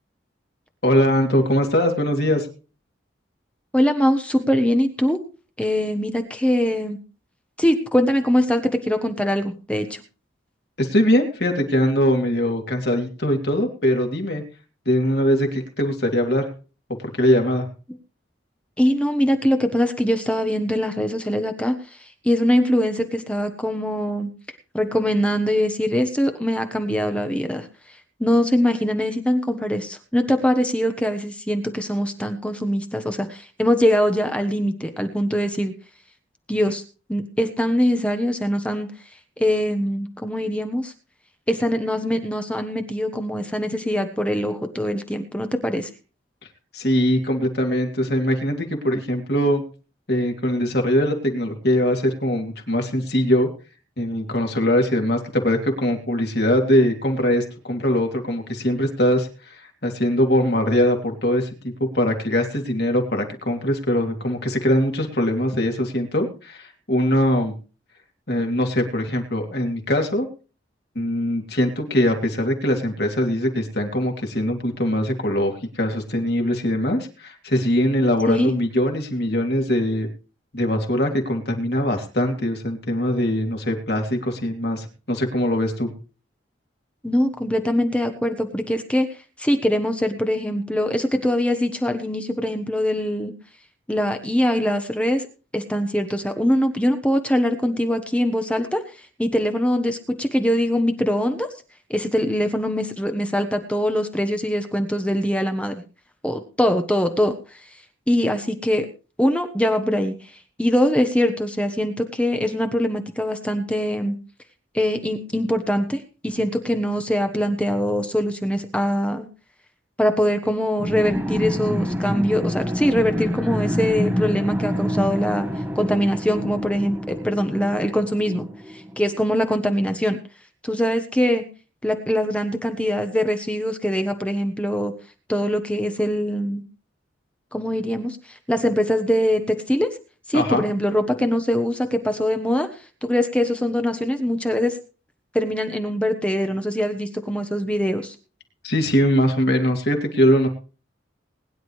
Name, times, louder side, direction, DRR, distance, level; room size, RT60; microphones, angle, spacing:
voice 1, 0.8-2.5 10.8-14.4 14.8-16.5 16.9-17.7 46.7-49.6 50.1-53.5 54.0-67.5 68.3-70.3 70.9-80.1 80.5-85.9 140.3-140.7 148.6-150.5, equal, 55° left, 2 dB, 2.9 m, -21 dB
voice 2, 3.7-5.2 5.6-7.0 7.6-10.0 18.8-21.8 22.2-24.3 24.7-27.7 28.2-35.7 36.5-36.8 37.1-38.9 39.4-40.9 41.5-45.9 78.3-78.5 87.0-89.1 89.4-93.3 93.9-95.2 95.5-98.8 99.2-101.5 101.9-105.7 106.2-107.4 108.1-108.9 109.2-110.1 110.6-114.1 114.7-119.2 120.0-125.5 125.7-128.5 129.0-130.2 130.6-131.4 131.8-134.9 135.3-136.6 137.5-138.2 138.5-139.9 140.3-142.7 143.0-144.8 145.3-148.1, equal, 5° left, 6 dB, 1.1 m, -22 dB
sound 1, 120.8-128.9, equal, 10° right, 1.4 m, -27 dB
21.0 x 10.5 x 3.2 m, 0.35 s
head